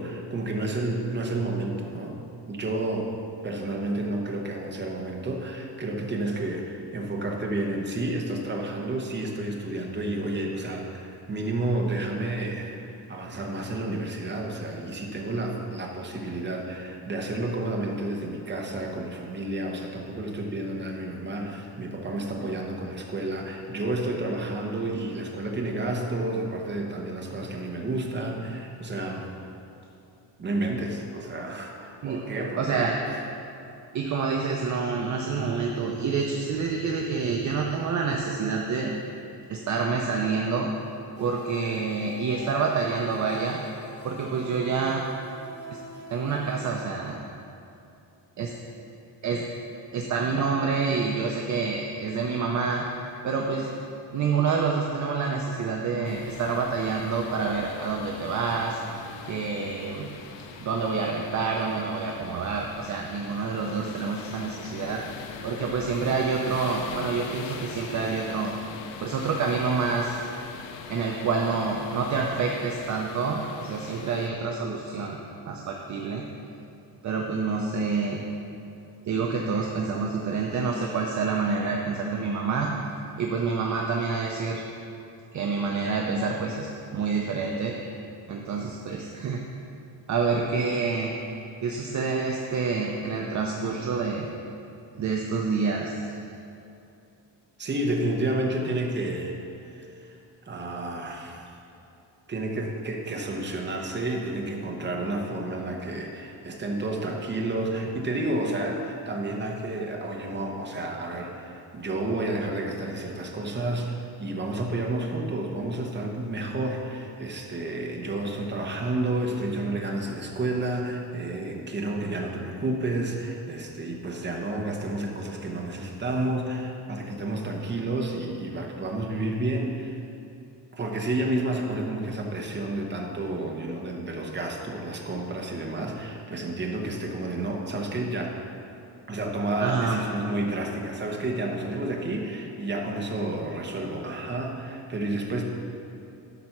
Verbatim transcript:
como que no es el, no es el momento, ¿no? Yo personalmente no creo que aún sea el momento, creo que tienes que enfocarte bien en sí, estás trabajando, sí estoy estudiando y oye, o sea, mínimo déjame avanzar más en la universidad, o sea, y si tengo la, la posibilidad de hacerlo cómodamente desde mi casa, con mi familia, o sea, tampoco le estoy pidiendo nada a mi mamá, mi papá me está apoyando con la escuela, yo estoy trabajando y la escuela tiene gastos, aparte de también las cosas que a mí me gustan, o sea, no inventes, o sea, ¿por Y, qué? o ¿Por qué? sea, y como dices, no, no es el momento. Y de hecho sí le dije de que yo no tengo la necesidad de estarme saliendo porque, y estar batallando, vaya, porque pues yo ya es- tengo una casa, o sea, es, es, está mi nombre y yo sé que es de mi mamá, pero pues ninguno de los dos tenemos la necesidad de estar batallando para ver a dónde te vas, que dónde voy a rentar, dónde me voy a acomodar, o sea, ninguno de los dos tenemos esa necesidad, porque pues siempre hay otro, bueno, yo pienso que siempre hay otro, pues otro camino más en el cual no, no te afectes tanto, o sea, siempre hay otra solución más factible, pero pues no sé, digo que todos pensamos diferente, no sé cuál sea la manera de pensar de mi mamá, y pues mi mamá también va a decir que mi manera de pensar pues es muy diferente, entonces pues a ver qué, qué sucede en este, en el transcurso de, de estos días. Sí, definitivamente tiene que, ah, tiene que, que- que solucionarse y tiene que encontrar una forma en la que estén todos tranquilos. Y te digo, o sea, también hay que, oye, no, o sea, a ver, yo voy a dejar de gastar en ciertas cosas y vamos a apoyarnos juntos, vamos a estar mejor. Este, yo estoy trabajando, estoy echándole ganas en la escuela, eh, quiero que ya no te preocupes, este, y pues ya no gastemos en cosas que no necesitamos, para que estemos tranquilos y, y para que podamos vivir bien. Porque si ella misma se pone como que esa presión de tanto, you know, de, de los gastos, las compras y demás, pues entiendo que esté como de, no, ¿sabes qué? Ya. O sea, toma decisiones muy Ajá. drásticas. ¿Sabes qué? Ya nos salimos de aquí y ya con eso resuelvo. Ajá. Pero y después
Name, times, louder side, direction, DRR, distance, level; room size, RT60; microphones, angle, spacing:
voice 1, 0.0-2.2 2.5-3.1 3.4-29.3 30.4-33.2 78.5-78.6 97.6-99.3 99.7-100.2 100.5-101.6 102.3-130.0 130.7-138.4 139.1-145.4, right 2 dB, 25° right, 0 dB, 0.9 m, -30 dB
voice 2, 32.6-33.0 33.9-38.9 39.5-40.7 41.2-43.6 44.0-45.0 46.1-47.2 48.4-48.5 49.2-49.4 49.9-52.8 53.2-53.7 54.1-58.8 59.2-60.1 60.6-65.0 65.4-68.6 69.0-70.2 70.9-75.2 75.5-76.2 77.0-78.2 79.1-82.7 83.2-84.6 85.3-87.9 88.3-89.4 90.1-91.1 91.6-94.3 95.0-96.1 139.6-140.0, right 5 dB, 40° right, 0 dB, 0.6 m, -27 dB
sound 1, 41.1-46.8, right 1 dB, 25° left, 1.3 m, -43 dB
sound 2, 56.0-74.3, left 7 dB, 90° left, 0.7 m, -42 dB
12.0 x 4.3 x 5.9 m, 2.7 s
cardioid pair, 170°, 43 cm